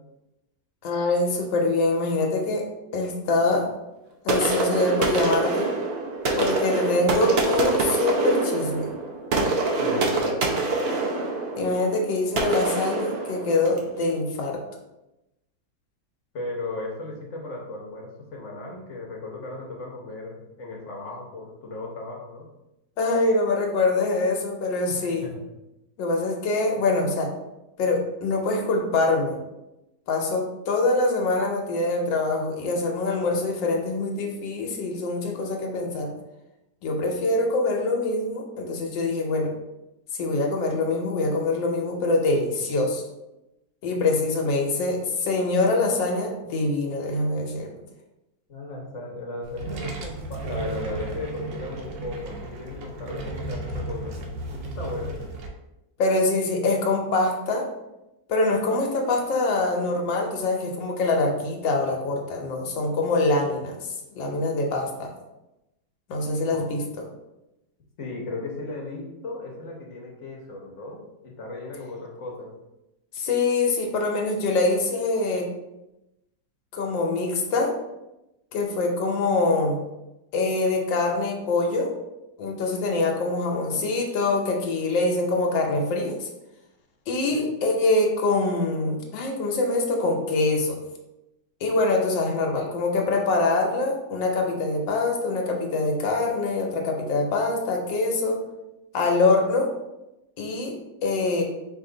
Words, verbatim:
Ay, súper bien. Imagínate que estaba ansiosa ya por llamarte porque te tengo un súper chisme. Imagínate que hice la lasaña que quedó de infarto. Pero eso lo hiciste para tu almuerzo semanal, que recuerdo que ahora te toca comer en el trabajo por tu nuevo trabajo, ¿no? Ay, no me recuerdes eso, pero sí. Lo que pasa es que, bueno, o sea, pero no puedes culparme. Paso toda la semana metida en el trabajo y hacerme un almuerzo diferente es muy difícil, son muchas cosas que pensar. Yo prefiero comer lo mismo, entonces yo dije, bueno, si voy a comer lo mismo, voy a comer lo mismo, pero delicioso. Y preciso, me dice, señora lasaña divina, déjame decirte. La lasaña, la lasaña es compa- la, la, la leche de cocina con, con, con chile, con carne, con carne, con está bueno. Pero sí, sí, es con pasta, pero no es como esta pasta normal, tú sabes que es como que la larguita o la corta, no, son como láminas, láminas de pasta. No sé si las has visto. Sí, creo que sí la he visto. Esa es la que tiene queso, ¿no? Y está rellena con otras cosas. Sí, sí, por lo menos yo la hice como mixta, que fue como eh, de carne y pollo. Entonces tenía como jamoncito, que aquí le dicen como carne frías. Y eh, con, ay, ¿cómo se llama esto? Con queso. Y bueno, tú sabes, normal, como que prepararla, una capita de pasta, una capita de carne, otra capita de pasta, queso, al horno y eh,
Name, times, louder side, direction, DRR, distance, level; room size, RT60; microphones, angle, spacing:
voice 1, 0.8-2.7 2.9-3.6 4.2-5.7 6.4-8.9 11.6-14.6 23.0-25.3 26.0-27.3 27.8-29.4 30.1-36.1 36.8-39.5 40.2-43.0 43.8-47.7 56.0-57.6 58.3-63.8 64.2-65.1 66.1-66.8 73.1-75.5 76.7-77.7 78.5-79.8 80.3-81.9 82.4-86.3 87.1-90.7 91.6-98.4 98.9-99.7 100.4-100.7 101.0-101.4, left 2 dB, 85° left, 1 dB, 1.5 m, -24 dB
sound 1, 4.3-13.9, right 3 dB, 70° right, 0.6 m, -25 dB
voice 2, 9.8-10.9 16.3-22.5 24.8-25.4 48.5-54.1 54.7-55.1 66.5-66.7 68.0-71.0 71.4-72.5 87.3-87.5, left 2 dB, 50° left, -1 dB, 1.1 m, -36 dB
sound 2, 49.4-55.5, right 2 dB, 90° right, 1.4 m, -34 dB
5.0 x 2.8 x 3.8 m, 0.95 s
omnidirectional pair, 1.9 m